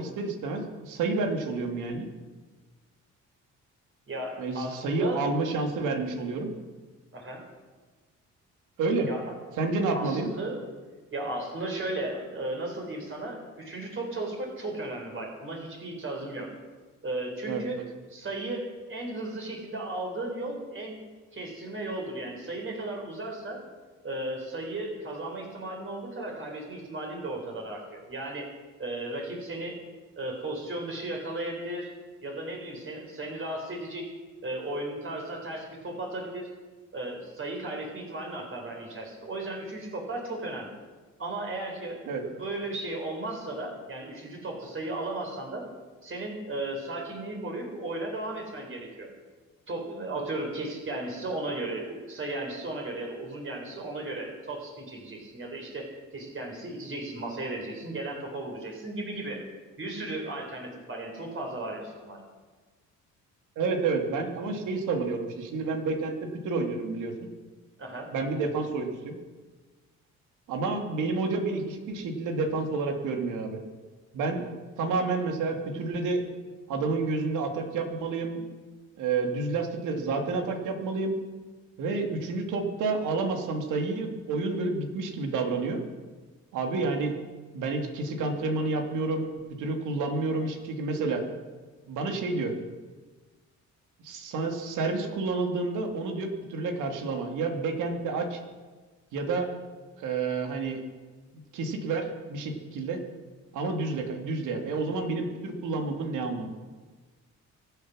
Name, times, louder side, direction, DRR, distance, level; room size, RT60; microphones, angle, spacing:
voice 1, 0.0-2.1 4.4-6.5 8.8-9.1 9.6-10.3 17.5-17.6 42.1-42.2 63.6-66.1 66.4-67.1 68.1-69.2 70.5-73.6 74.1-74.5 74.8-76.2 76.7-78.4 79.0-81.2 81.8-85.8 86.5-87.1 87.5-89.3 89.6-91.2 91.9-92.6 94.0-98.4 99.1-99.5 100.0-100.8 101.5-103.0 103.5-106.5, right 3 dB, 85° right, 3 dB, 2.7 m, -29 dB
voice 2, 4.1-5.2 7.1-7.4 9.1-9.3 9.9-10.6 11.1-16.5 17.0-17.8 18.1-21.0 21.3-23.6 24.0-28.5 28.8-29.8 30.2-31.9 32.2-34.1 34.4-36.5 36.9-40.7 41.2-45.7 46.0-49.1 49.7-59.5 59.8-62.2 67.8-68.1, right 2 dB, 45° right, 1 dB, 4.3 m, -35 dB
24.5 x 8.3 x 6.3 m, 1.3 s
cardioid pair, 90°, 30 cm